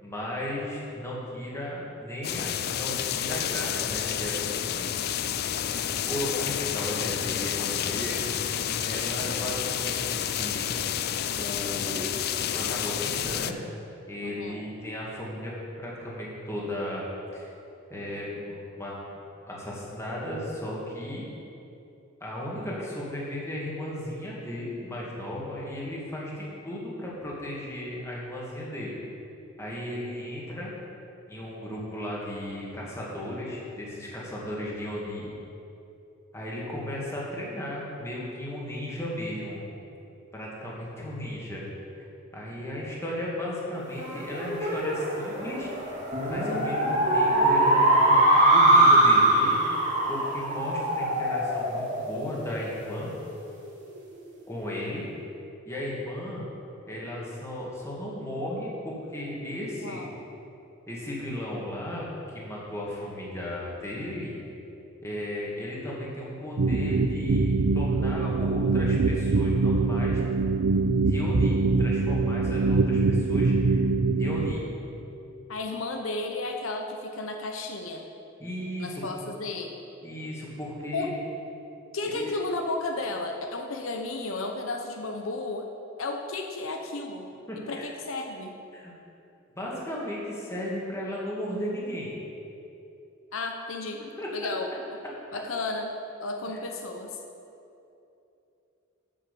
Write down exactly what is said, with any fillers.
Mas não tira nem não tira a graça, né, digamos assim. Por como que estava dizendo você, ela basicamente antagonista, né? Uhum. Ele tem a família praticamente toda é, ma- assassinada, só que a única que sobrevive é a irmãzinha dele, mais nova, e ele faz de tudo para proteger a irmãzinha dele. Aí ele entra em um grupo lá de caçadores, desses caçadores de Oni. Aí ele começa a treinar, meio que um ninja mesmo, praticamente um ninja. Aí a história basicamente, ela é uma história simples, mas ao mesmo tempo bonita dele, porque mostra uma interação muito boa da irmã com ele. E a irmã, ela só, só não morre porque esse Uau. esse vilão lá que matou a família dele, é, ele também tem o poder de tornar outras pessoas normais de Oni, transformar essas outras pessoas de Oni. A irmã dele é aquela que fica na caixinha, nas Isso, costas dele. isso, O porque que que é ele aquilo na boca dela? É um pergaminho? É um pedaço de bambu? É o que que é aquilo? E pra que que serve? basicamente serve para ela não morder ninguém. Ah, entendi. Legal. Bacana. Ela come pessoas.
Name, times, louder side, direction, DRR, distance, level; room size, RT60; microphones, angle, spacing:
voice 1, 0.0-4.9 6.1-8.2 8.8-10.7 11.4-12.1 12.5-13.6 14.1-15.5 15.8-17.0 17.3-17.5 17.9-18.9 19.5-21.3 22.2-29.0 29.6-30.7 31.3-35.3 36.3-39.6 40.3-41.6 42.3-45.7 46.2-49.6 50.1-53.1 54.5-55.1 55.7-56.4 56.9-60.1 60.9-64.3 65.0-70.2 71.0-73.8 74.1-74.6 78.4-79.0 80.0-81.1 82.1-82.3 87.5-87.9 88.7-88.9 89.5-92.1 94.2-94.3 96.5-96.6, left 1 dB, 15° left, -5 dB, 2.1 m, -35 dB
sound 1, 2.2-13.5, left 9 dB, 50° left, 0.4 m, -30 dB
voice 2, 14.2-14.6 59.8-60.1 75.5-78.1 78.8-79.8 80.9-81.1 81.9-85.7 86.0-87.3 87.7-88.5 93.3-94.0 94.3-94.7 95.3-95.9 96.2-97.2, left 2 dB, 80° left, 3 dB, 0.8 m, -33 dB
sound 2, 44.0-52.8, right 1 dB, 35° right, 2.4 m, -22 dB
sound 3, 66.6-74.5, right 3 dB, 80° right, 0.6 m, -23 dB
7.8 x 7.7 x 6.8 m, 2.8 s
head